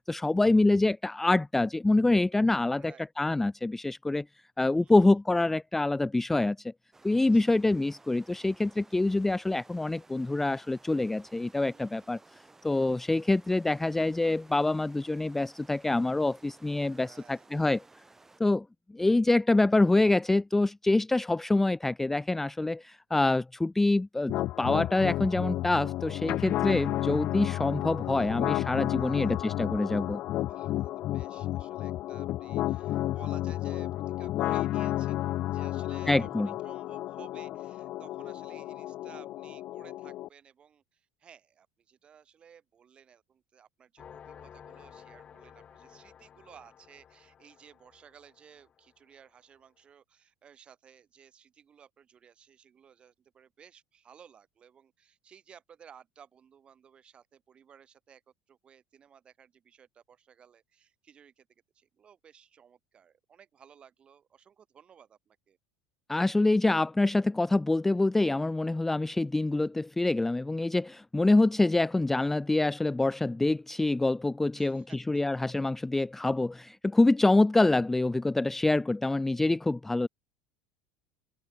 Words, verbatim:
তো সবাই মিলে যে একটা আড্ডা যে মনে করেন এটার না আলাদা একটা টান আছে। বিশেষ করে আ উপভোগ করার একটা আলাদা বিষয় আছে। তো এই বিষয়টা মিস করি। তো সেই ক্ষেত্রে কেউ যদি আসলে এখন অনেক বন্ধুরা আসলে চলে গেছে, এটাও একটা ব্যাপার। তো সেই ক্ষেত্রে দেখা যায় যে বাবা-মা দুজনেই ব্যস্ত থাকে। আমারও অফিস নিয়ে ব্যস্ত থাকতে হয়। তো এই যে একটা ব্যাপার হয়ে গেছে তো চেষ্টা সবসময় থাকে। দেখেন আসলে আ ছুটি পা পাওয়াটা এখন যেমন টাফ তো সেই ক্ষেত্রে যদি সম্ভব হয় আমি সারা জীবনই এটা চেষ্টা করে যাবো। বাহ! তা তো বেশ আসলে একটা আপনি বলা যায় যে প্রতিজ্ঞা করেই নিয়েছেন যে আসলে একদম। যখনই সম্ভব হবে তখন আসলে এই জিনিসটা আপনি করে থাকবেন এবং হ্যাঁ, আপনি যেটা আসলে বললেন এখন তে আপনার যে অভিজ্ঞতাগুলো শেয়ার করলেন, আপনার যে স্মৃতিগুলো আছে, এই যে বর্ষাকালে যে খিচুড়ি আর হাঁসের মাংস এর সাথে যে স্মৃতিগুলো আপনার জড়িয়ে আছে সেগুলো জানতে পেরে বেশ ভালো লাগলো এবং সেই যে আপনাদের আড্ডা বন্ধু-বান্ধবের সাথে, পরিবারের সাথে একত্র হয়ে সিনেমা দেখার যে বিষয়টা বর্ষাকালে খিচুড়ি খেতে, খেতে সেগুলোও বেশ চমৎকার। অনেক ভালো লাগলো। অসংখ্য ধন্যবাদ আপনাকে। আসলে এই যে আপনার সাথে কথা বলতে, বলতেই আমার মনে হলো আমি সেই দিনগুলোতে ফিরে গেলাম এবং এই যে মনে হচ্ছে যে এখন জানলা দিয়ে আসলে বর্ষা দেখছি, গল্প করছি এবং খিচুড়ি আর হাঁসের মাংস দিয়ে খাবো। এটা খুবই চমৎকার লাগলো এই অভিজ্ঞতাটা শেয়ার করতে। আমার নিজেরই খুব ভালো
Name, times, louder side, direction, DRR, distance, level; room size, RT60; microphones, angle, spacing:
voice 1, 0.1-4.3 4.6-6.7 7.0-17.8 18.4-18.7 18.9-30.2 36.1-36.5 66.1-80.1, left 2 dB, 10° left, 0.3 m, -26 dB
voice 2, 2.8-3.1 4.7-5.1 7.3-7.6 11.7-12.1 16.9-17.6 26.6-26.8 28.9-29.4 30.5-58.2 58.5-65.6 74.6-75.4, right 8 dB, 30° right, 6.8 m, -57 dB
sound 1, 6.9-18.4, right 3 dB, 10° right, 1.9 m, -57 dB
sound 2, 24.3-40.3, left 14 dB, 50° left, 0.6 m, -32 dB
sound 3, 44.0-49.3, left 8 dB, 30° left, 1.6 m, -53 dB
open air
supercardioid pair, 125°, 3 cm